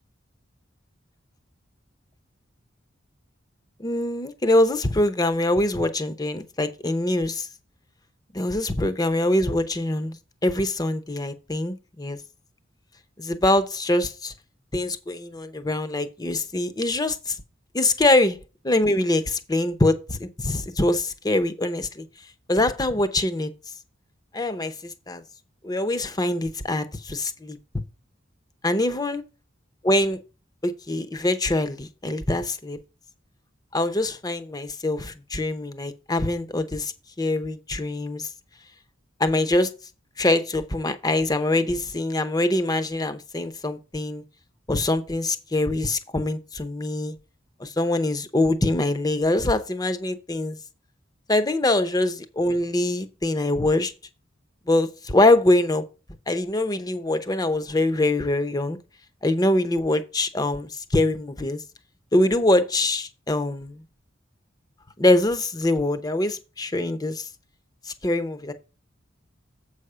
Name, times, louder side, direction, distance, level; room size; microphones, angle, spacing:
voice 1, 3.8-7.5 8.3-10.2 10.4-12.2 13.2-14.3 14.7-17.4 17.7-18.4 18.6-22.0 22.5-23.5 24.3-25.2 25.6-27.6 28.6-29.2 29.8-30.2 30.6-32.8 33.7-36.9 37.2-38.3 39.2-39.7 40.2-44.2 44.7-47.1 47.6-50.6 51.3-53.9 54.7-55.8 56.3-58.8 59.2-61.6 62.1-63.8 65.0-67.3 67.9-68.5, left 1 dB, 20° left, 0.7 m, -23 dB
7.5 x 4.9 x 5.5 m
head